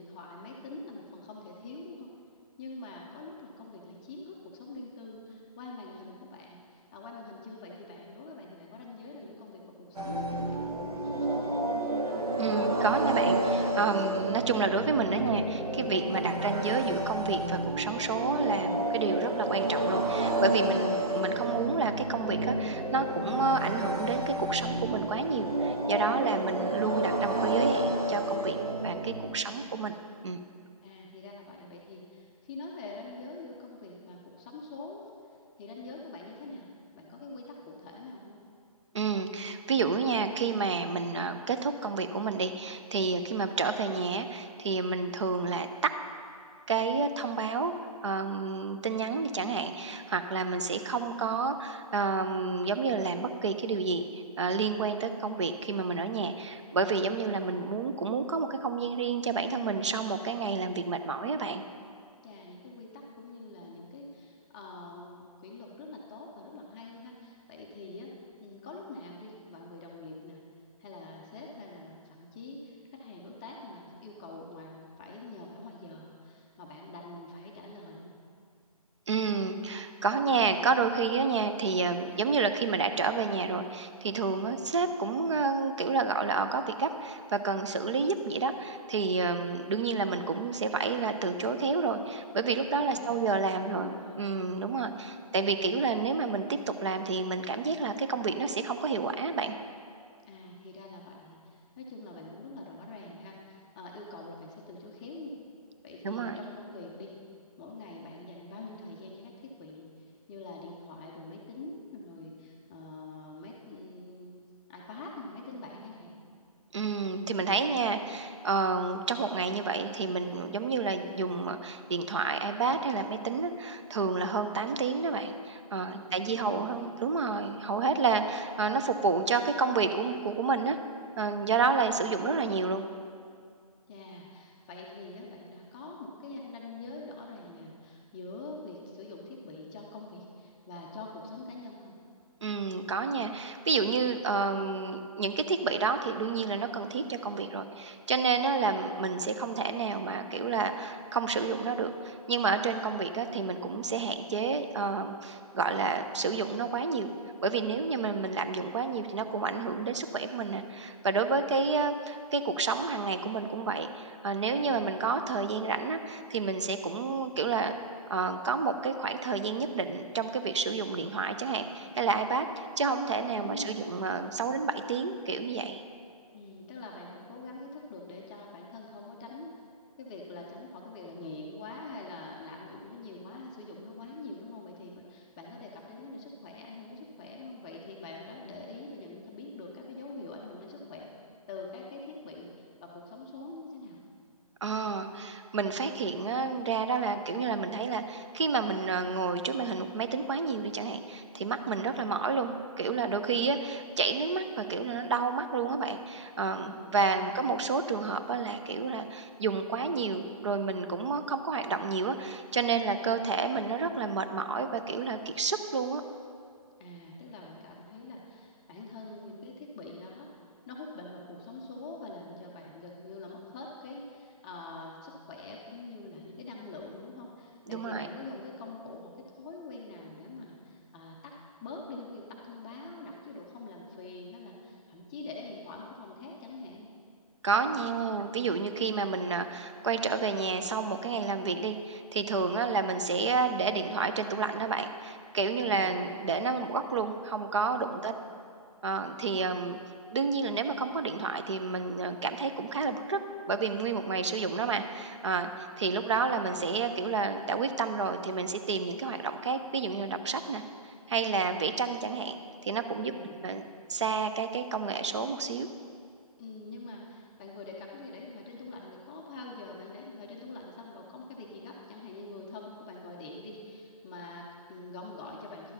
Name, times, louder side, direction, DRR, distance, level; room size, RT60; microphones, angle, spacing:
voice 1, 0.0-2.1 2.6-11.7 29.4-29.8 30.8-36.7 36.9-38.4 62.2-68.1 68.4-70.4 70.8-78.1 92.9-94.2 94.7-95.2 100.2-105.3 105.8-107.1 107.6-114.4 114.7-116.2 125.9-127.0 133.9-141.9 171.7-172.0 173.3-173.9 176.3-179.5 180.0-191.1 191.5-194.0 206.6-207.4 216.8-220.3 220.7-231.3 231.6-236.9 245.6-246.1 247.8-248.3 263.0-263.3 266.4-275.7, left 2 dB, 10° left, -2 dB, 0.5 m, -45 dB
sound 1, 9.9-29.3, right 1 dB, 85° right, 1.6 m, -30 dB
voice 2, 12.4-28.6 28.8-30.0 30.2-30.4 38.9-45.9 46.7-47.7 48.0-61.6 79.1-99.6 106.0-106.4 116.7-130.8 131.2-132.8 142.4-157.1 157.4-167.7 168.1-175.8 194.6-216.0 227.7-228.1 237.4-248.1 248.8-249.8 250.1-253.2 253.5-260.6 261.1-262.4 262.6-263.1 263.4-263.6 263.9-265.7, right 4 dB, 50° right, 9 dB, 0.6 m, -30 dB
11.5 x 6.8 x 5.5 m, 2.2 s
figure-of-eight pair, 150°, 19 cm